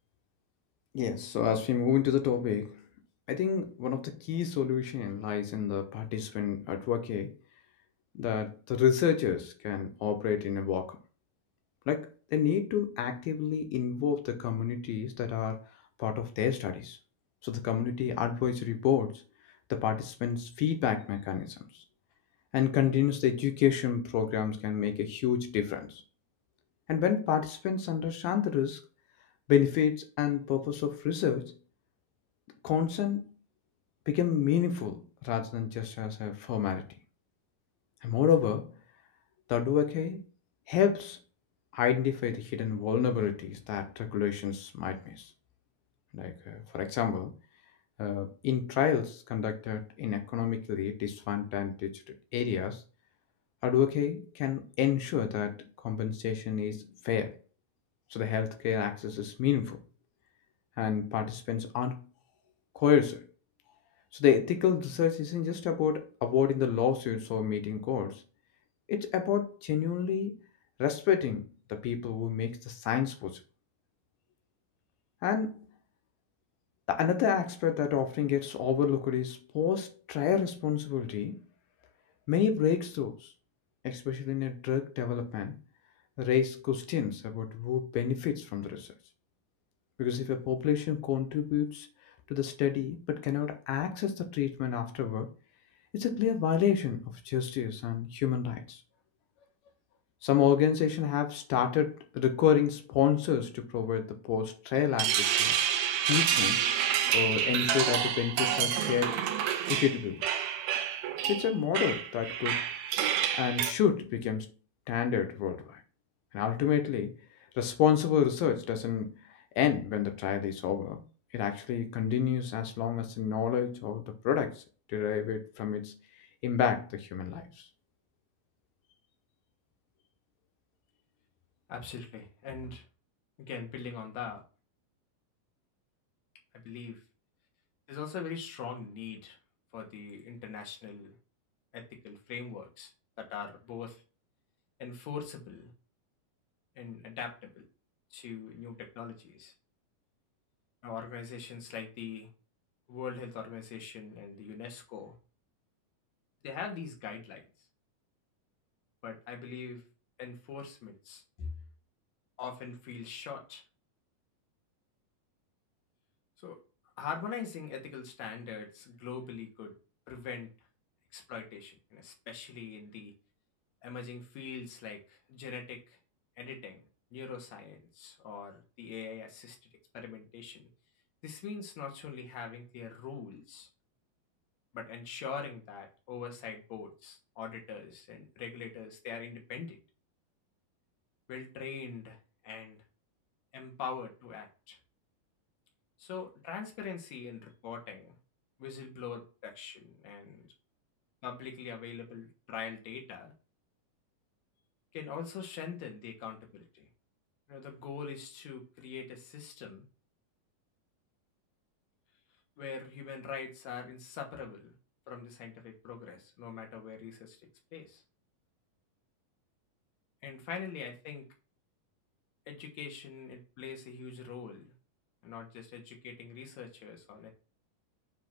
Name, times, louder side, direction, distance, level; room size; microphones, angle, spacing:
voice 1, 0.9-2.8 3.3-7.3 8.2-11.0 11.9-15.6 16.0-17.0 17.4-19.2 19.7-21.6 22.5-26.0 26.9-28.8 29.5-31.5 32.6-33.3 34.1-36.8 38.0-38.7 39.5-40.3 40.7-41.2 41.7-45.3 46.1-47.3 48.0-51.9 52.3-52.8 53.6-57.4 58.1-59.8 60.8-62.0 62.8-63.3 64.1-68.2 68.9-70.4 70.8-73.3 75.2-75.7 76.9-81.4 82.3-83.3 83.8-85.6 86.2-88.9 90.0-91.9 92.3-95.3 95.9-98.8 100.2-105.6 106.0-106.7 107.1-109.3 109.7-110.2 111.2-112.6 113.4-114.5 114.9-115.8 116.3-117.2 117.6-119.2 119.6-121.0 121.3-124.6 124.9-126.0 126.4-127.5, left 9 dB, 90° left, 2.7 m, -29 dB
sound 1, 104.8-113.7, right 9 dB, 80° right, 1.6 m, -28 dB
voice 2, 131.7-132.8 133.4-134.4 136.5-137.0 137.9-139.4 139.7-141.2 141.7-142.9 143.2-144.0 144.8-145.7 146.8-147.7 148.1-149.5 150.8-152.3 152.9-155.2 156.4-157.4 159.0-159.8 160.2-161.5 162.4-163.6 166.4-166.6 167.0-169.7 170.1-170.5 171.1-173.1 173.8-176.0 176.4-176.8 177.1-179.6 179.9-180.6 181.2-183.7 184.7-189.8 191.3-192.2 192.4-192.8 193.5-194.8 196.0-198.2 198.6-200.5 201.2-203.3 204.9-206.9 207.5-209.8 212.6-214.7 215.1-217.4 217.7-218.0 220.2-221.3 222.5-224.7 225.2-227.3, left 6 dB, 60° left, 2.3 m, -43 dB
7.3 x 2.8 x 5.9 m
omnidirectional pair, 4.1 m